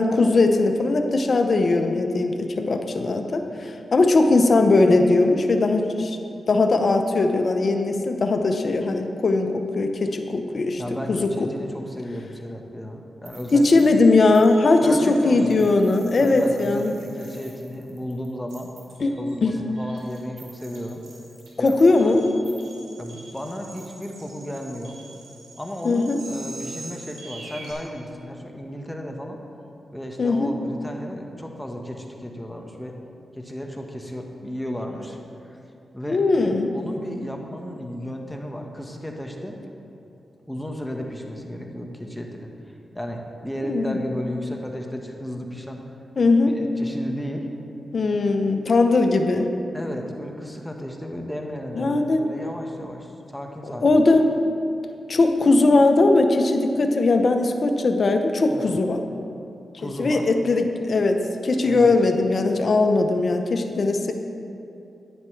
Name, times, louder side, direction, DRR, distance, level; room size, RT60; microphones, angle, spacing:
voice 1, 0.0-6.2 6.5-10.8 11.1-11.3 13.5-17.0 19.0-19.6 21.6-22.3 25.8-26.2 30.2-30.5 36.1-36.7 43.6-44.0 46.2-46.6 47.9-49.5 51.8-52.2 53.6-54.3 55.1-59.0 59.8-64.1, left 3 dB, 55° left, 5 dB, 0.8 m, -19 dB
voice 2, 10.8-14.0 14.8-15.7 16.1-18.7 19.2-21.0 21.6-22.1 23.0-25.0 25.6-29.4 29.9-33.0 33.3-35.2 35.4-35.6 35.9-39.6 40.5-42.5 42.9-45.8 46.5-47.5 49.7-54.0 58.5-58.8 59.8-60.3 61.6-61.9, equal, 10° left, 2 dB, 1.2 m, -34 dB
sound 1, 13.2-27.7, right 3 dB, 85° right, 2.0 m, -45 dB
11.0 x 9.5 x 3.2 m, 2.7 s
cardioid pair, 55°, 0 cm